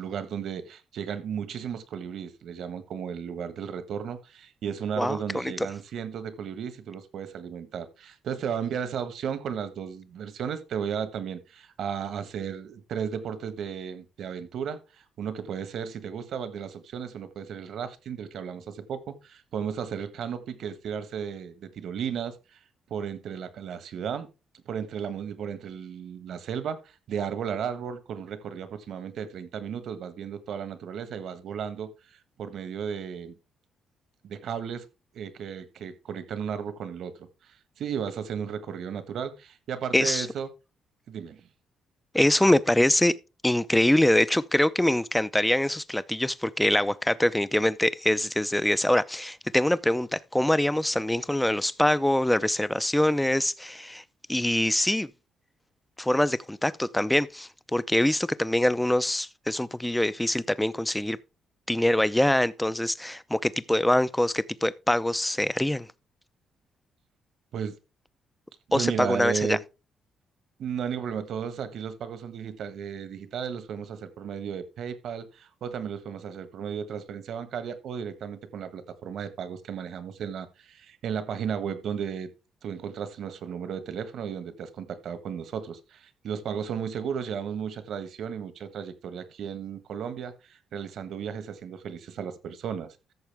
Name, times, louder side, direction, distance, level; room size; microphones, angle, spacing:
voice 1, 0.0-22.6 22.9-24.3 24.6-33.4 34.2-34.9 35.1-37.1 37.4-40.5 41.1-41.5 67.5-67.7 68.7-69.6 70.6-82.3 82.6-92.9, right 7 dB, 70° right, 1.4 m, -34 dB
voice 2, 5.0-5.5 39.9-40.3 42.1-43.1 43.4-54.0 54.3-55.1 56.0-61.2 61.7-65.9 68.7-69.6, left 1 dB, 5° left, 0.6 m, -24 dB
14.0 x 6.5 x 3.5 m
cardioid pair, 90°, 0 cm